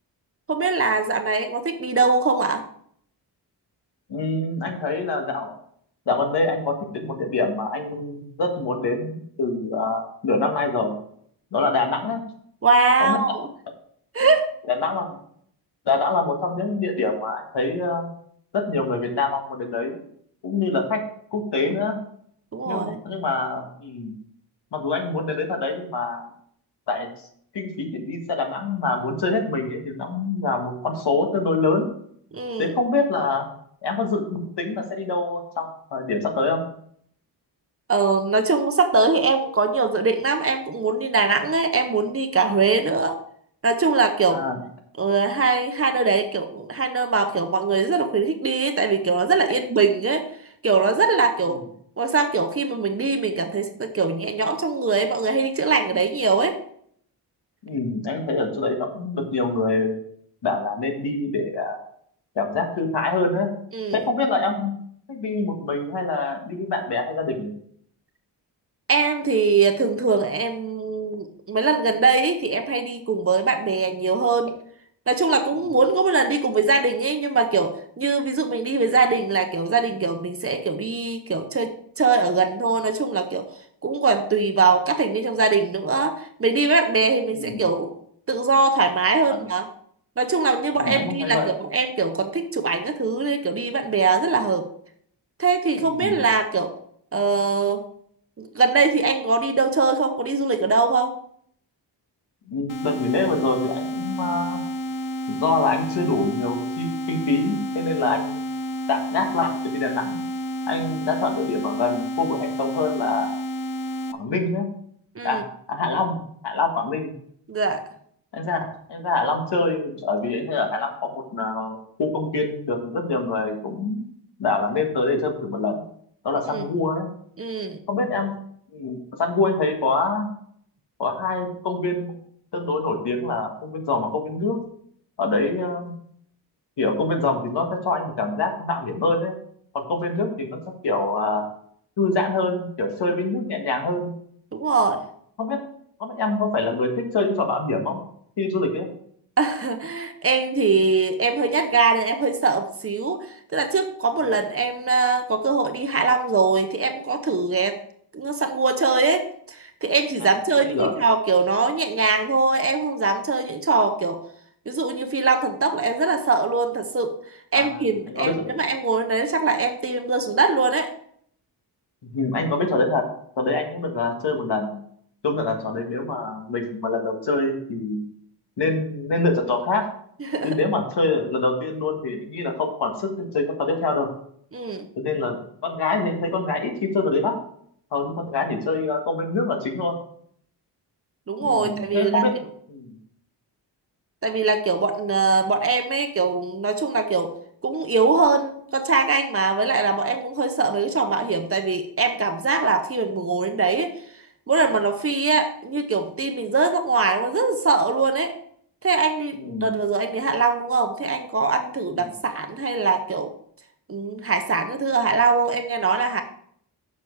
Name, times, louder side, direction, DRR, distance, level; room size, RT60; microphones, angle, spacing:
voice 1, 0.5-2.6 12.6-13.4 14.1-14.5 22.5-23.0 32.3-32.7 37.9-43.2 43.6-44.4 45.0-50.3 50.6-51.6 52.0-56.6 63.7-64.0 68.9-74.5 75.1-83.4 83.8-87.9 88.3-89.7 90.2-94.6 95.4-96.7 97.1-97.8 98.4-101.1 115.2-115.4 117.5-117.8 126.5-126.6 127.4-127.8 144.5-145.0 149.4-157.8 158.1-164.2 164.7-170.9 180.2-180.6 184.5-184.9 191.3-192.2 194.2-197.3 197.6-203.9 204.5-208.3 208.8-213.3 213.9-216.2, right 4 dB, 35° right, 7 dB, 0.8 m, -22 dB
voice 2, 4.1-5.5 6.1-11.0 11.5-12.2 13.0-13.2 14.7-15.2 15.8-18.1 18.5-20.0 20.4-21.0 21.3-22.0 22.6-24.1 24.7-26.3 26.9-27.1 27.5-31.9 32.6-33.5 33.8-36.6 44.3-44.6 57.6-60.0 60.4-61.8 62.3-63.5 63.9-64.7 65.1-67.5 87.3-87.6 89.3-89.4 90.7-91.5 95.8-96.2 102.5-104.6 105.3-108.4 108.9-110.2 110.7-113.4 114.1-114.7 115.2-115.4 115.7-117.1 118.3-124.0 124.4-125.7 126.2-127.1 127.9-128.3 128.7-130.3 131.0-132.2 132.5-134.6 135.2-135.9 136.8-139.3 139.7-140.6 140.8-141.5 142.0-144.1 145.4-145.6 146.0-148.0 148.4-148.9 160.2-160.3 160.6-160.9 167.5-168.6 172.1-173.0 173.4-174.8 175.2-178.0 178.6-179.8 180.4-184.1 184.9-187.4 187.9-190.0 191.4-192.3 192.7-193.0 209.4-209.7 211.9-212.0, left 3 dB, 75° left, 4 dB, 1.7 m, -25 dB
sound 1, 102.7-114.1, equal, 50° left, 0.5 m, -30 dB
7.1 x 6.2 x 4.7 m, 0.63 s
wide cardioid pair, 150°, 41 cm